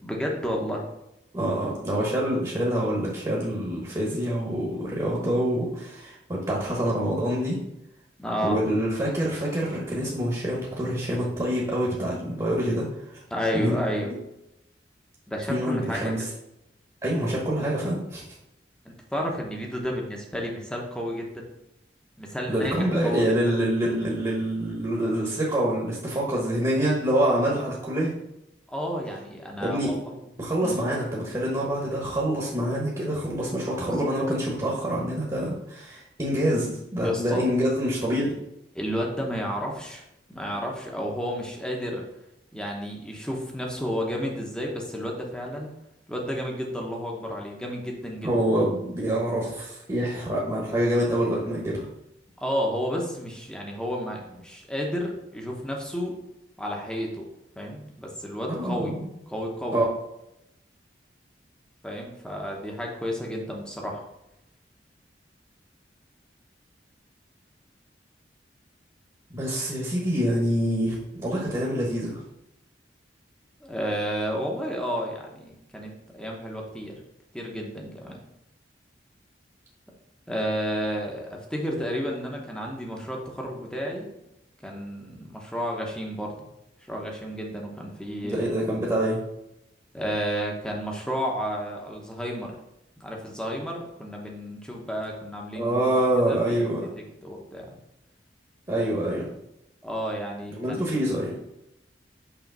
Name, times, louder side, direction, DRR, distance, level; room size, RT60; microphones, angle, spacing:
voice 1, 0.0-0.8 8.2-8.6 13.3-14.1 15.3-16.1 18.8-21.5 22.2-23.2 28.7-30.1 30.6-30.8 37.0-37.5 38.7-40.0 40.3-42.0 42.5-45.7 46.1-48.4 52.4-56.1 56.6-57.2 57.6-58.9 59.3-59.8 61.8-64.0 73.6-76.9 77.3-78.2 80.3-84.0 84.6-86.3 86.9-88.5 89.9-92.5 93.0-95.9 96.3-96.8 97.2-97.7 99.8-101.0, equal, 5° left, -1 dB, 0.8 m, -31 dB
voice 2, 1.3-7.6 8.4-12.8 13.5-14.1 15.5-16.3 17.0-18.2 22.5-28.1 29.6-29.9 30.4-38.3 48.2-51.9 58.5-59.1 59.7-59.8 69.3-72.2 88.2-89.2 95.5-96.9 98.7-99.3 100.5-101.3, right 1 dB, 25° right, -4 dB, 1.1 m, -26 dB
5.8 x 3.2 x 5.3 m, 0.86 s
head